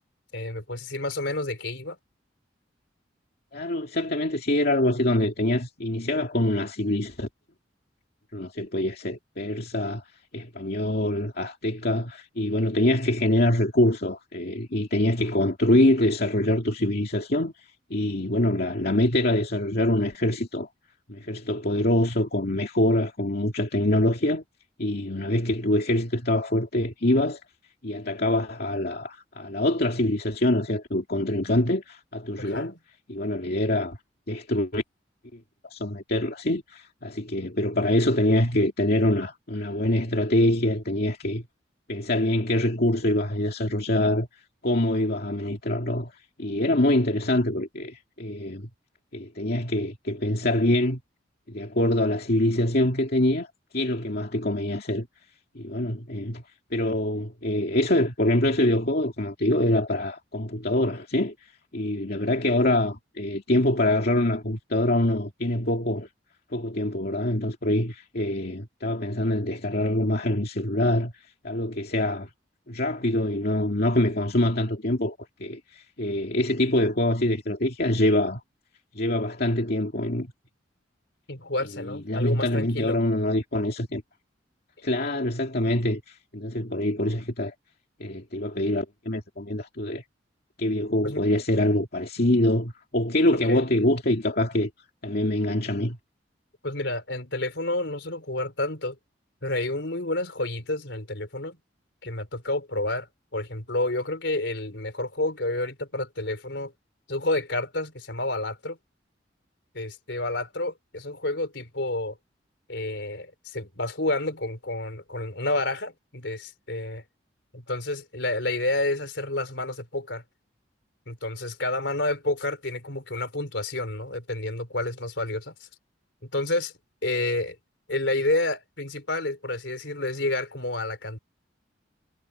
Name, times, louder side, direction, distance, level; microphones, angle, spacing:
voice 1, 0.3-2.0 32.4-32.8 81.3-83.0 91.0-91.2 93.4-93.7 96.6-99.0 99.4-101.6 102.0-103.1 103.3-106.7 107.1-108.8 109.7-112.2 112.7-117.0 117.5-120.2 121.1-125.5 126.2-126.7 127.0-127.6 127.9-131.2, left 2 dB, 75° left, 4.1 m, -29 dB
voice 2, 3.5-7.3 8.3-10.0 10.3-17.5 17.9-20.7 21.1-24.4 24.8-27.4 27.8-32.7 33.1-34.0 34.3-34.8 35.7-41.4 41.9-44.3 44.6-46.1 46.4-48.7 49.1-51.0 51.5-53.5 53.7-55.1 55.5-56.4 56.7-61.3 61.7-66.1 66.5-72.3 72.7-78.4 78.9-80.3 81.7-84.0 84.8-87.5 88.0-90.0 90.6-94.7 95.0-96.0, left 1 dB, 55° left, 2.5 m, -25 dB
head